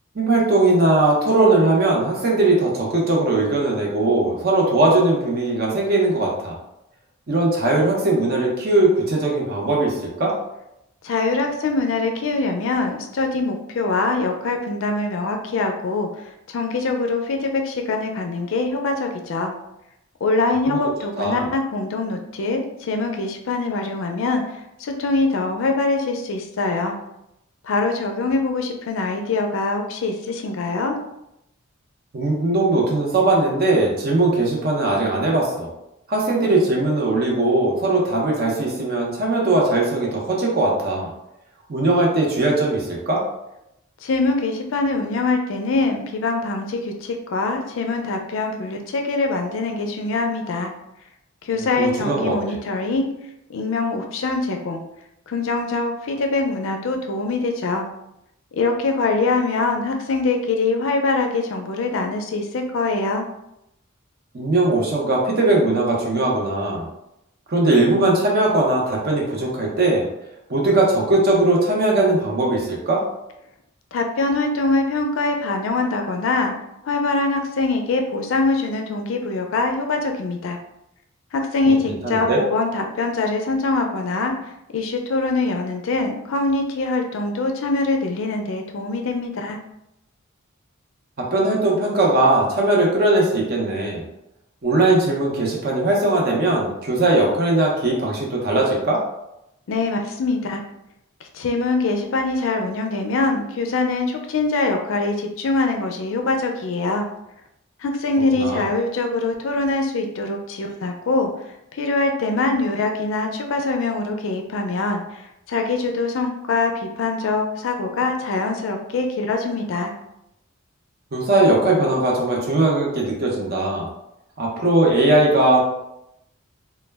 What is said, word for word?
팀 활동이나 토론을 하면 학생들이 더 적극적으로 의견을 내고 서로 도와주는 분위기가 생기는 것 같아. 이런 자율학습 문화를 키울 구체적인 방법이 있을까? 자율학습 문화를 키우려면 스터디 목표와 역할 분담을 명확히 하고 정기적으로 피드백 시간을 갖는 게 효과적이죠. 온라인 그런 거 협업 도구나 좋다. 공동 노트, 질문 게시판을 활용하면 소통이 더 활발해질 수 있어요. 바로 적용해보고 싶은 아이디어가 혹시 있으신가요? 공동 노트는 써봤는데 질문 게시판은 아직 안 해봤어. 학생들이 질문을 올리고 서로 답을 달 수 있으면 참여도와 자율성이 더 커질 것 같아. 운영할 때 주의할 점이 있을까? 질문 게시판을 운영할 때는 비방 방지 규칙과 질문 답변 분류 체계를 만드는 게 중요합니다. 교사의 그건 중요한 정기 것 같아. 모니터링, 익명 옵션 제공, 긍정적 피드백 문화도 도움이 되죠. 이렇게 관리하면 학생들끼리 활발하게 정보를 나눌 수 있을 거예요. 익명 모션과 피드백 문화가 중요하구나. 그런데 일부만 참여하거나 답변이 부족할 때 모두가 적극적으로 참여하게 하는 방법이 있을까? 답변 활동을 평가에 반영한다거나 활발한 학생에게 보상을 주는 동기부여가 효과적입니다. 학생이 그거 직접 괜찮은데? 의원 답변자를 선정하거나 이슈 토론을 여는 등 커뮤니티 활동도 참여를 늘리는 데 도움이 됩니다. 답변 활동 평가가 참여를 끌어낼 수 있겠네. 온라인 질문 게시판이 활성화되면 교사의 역할이나 개입 방식도 달라질까? 네, 맞습니다. 질문 게시판이 잘 운영되면 교사는 촉진자 역할에 집중하는 것이 효과적이에요. 학생들이 그렇구나. 자율적으로 토론할 수 있도록 지원하고 필요할 때만 요약이나 추가 설명으로 개입하면 자기주도 성과 비판적 사고가 자연스럽게 길러집니다. 교사의 역할 변화가 정말 중요하게 느껴진다. 앞으로 에이아이가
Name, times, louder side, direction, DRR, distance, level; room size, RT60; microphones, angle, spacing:
voice 1, 0.1-6.5 7.3-10.3 20.7-20.8 21.2-21.5 32.1-35.7 36.1-41.1 41.7-43.2 51.5-52.6 64.3-66.9 67.5-70.1 70.5-73.0 81.9-82.4 91.2-94.0 94.6-99.0 108.3-108.7 121.1-123.9 124.4-125.6, right 2 dB, 50° right, -2 dB, 0.7 m, -19 dB
voice 2, 11.0-19.5 20.2-27.0 27.6-31.0 44.0-50.7 51.4-53.1 53.5-54.8 55.3-57.9 58.5-63.3 73.9-76.5 76.8-80.6 81.3-84.3 84.7-89.6 99.7-100.6 101.3-107.1 107.8-111.3 111.7-119.9, left 3 dB, 65° left, 4 dB, 0.4 m, -23 dB
2.2 x 2.1 x 3.3 m, 0.84 s
head